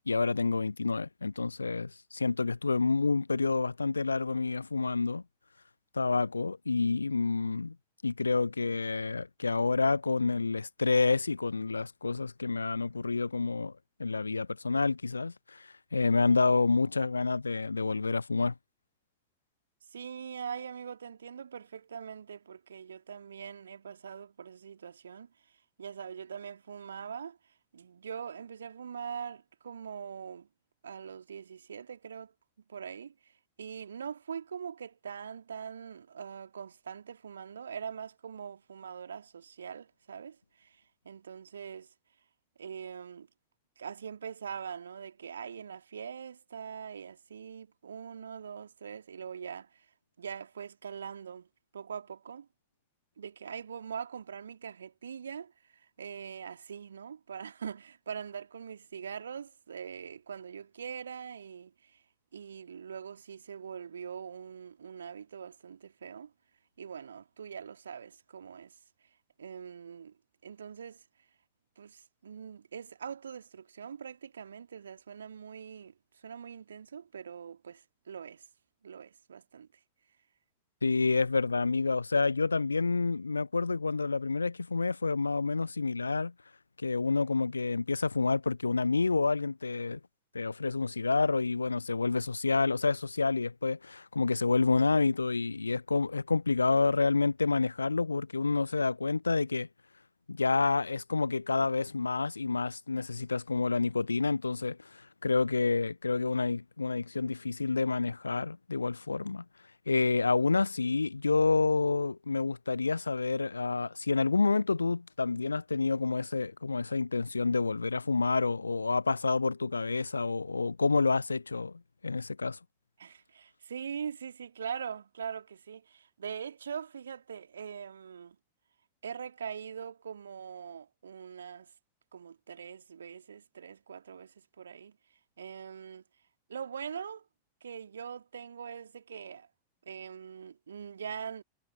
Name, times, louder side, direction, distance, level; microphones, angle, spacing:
voice 1, 0.1-5.2 5.9-7.8 8.0-13.7 14.0-18.5 80.8-86.3 86.8-90.0 90.3-99.7 100.3-109.4 109.9-121.7 122.0-122.6, left 4 dB, 80° left, 0.4 m, -28 dB
voice 2, 16.2-16.6 19.9-25.3 25.8-27.4 27.7-30.5 30.8-32.3 32.7-33.3 33.6-41.9 42.6-43.3 43.8-49.9 50.2-51.5 51.7-52.5 53.2-62.0 62.3-66.3 66.8-68.7 69.4-70.1 70.4-71.0 71.8-75.9 76.2-78.4 78.8-79.7 123.0-128.4 129.0-131.7 132.1-135.0 135.4-136.0 136.5-137.3 137.6-139.5 139.9-141.4, right 7 dB, 70° right, 2.4 m, -42 dB
figure-of-eight pair, 90°, 0 cm